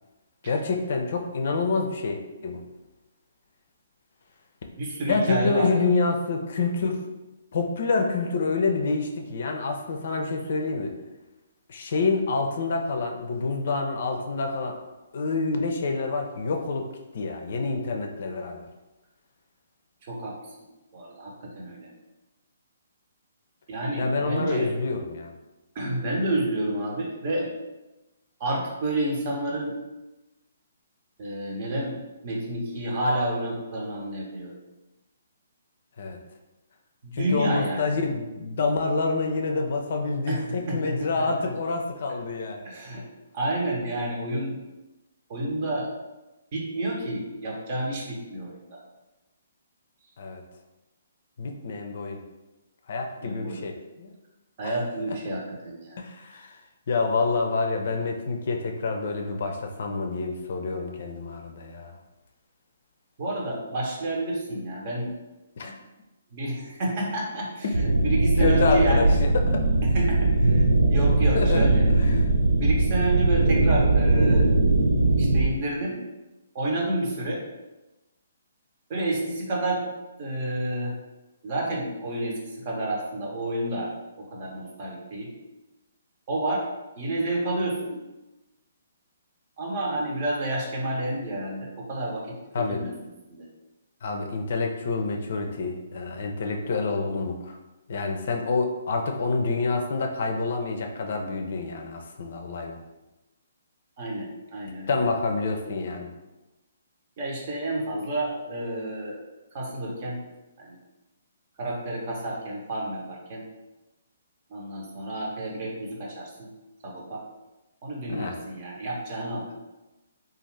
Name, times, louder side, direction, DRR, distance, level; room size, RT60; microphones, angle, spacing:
voice 1, 0.4-2.6 5.1-7.0 7.5-10.9 11.7-14.8 15.1-16.8 17.1-18.7 24.0-25.4 36.0-36.2 37.1-42.6 50.2-50.4 51.4-52.2 52.9-54.1 54.6-54.8 56.0-56.6 56.9-62.0 65.6-65.7 67.6-67.8 68.4-69.6 71.3-71.7 72.0-72.2 92.5-92.8 94.0-97.6 97.9-102.8 104.9-106.1 118.1-118.4, left 3 dB, 60° left, 3 dB, 0.4 m, -27 dB
voice 2, 4.8-5.9 20.1-20.4 20.9-21.9 23.7-24.7 25.7-27.5 28.4-29.7 31.2-32.0 32.2-34.5 37.0-37.8 40.3-41.3 42.6-43.1 43.3-44.6 45.3-45.9 46.5-48.8 53.2-53.6 54.6-56.0 63.2-65.1 65.6-65.8 66.3-69.1 69.8-71.9 72.5-74.5 75.2-76.0 76.5-77.4 78.9-79.8 80.2-80.9 81.4-83.9 84.2-85.3 86.3-86.7 87.0-88.0 89.6-92.9 93.3-93.5 104.0-105.1 107.2-109.2 109.5-110.2 110.6-110.8 111.6-113.4 114.5-116.5 116.8-117.2 117.8-119.5, right 1 dB, 45° right, -2 dB, 0.8 m, -30 dB
sound 1, 67.7-75.5, right 2 dB, 80° right, 0.4 m, -20 dB
2.5 x 2.4 x 3.2 m, 1.0 s
hypercardioid pair, 140°, 0 cm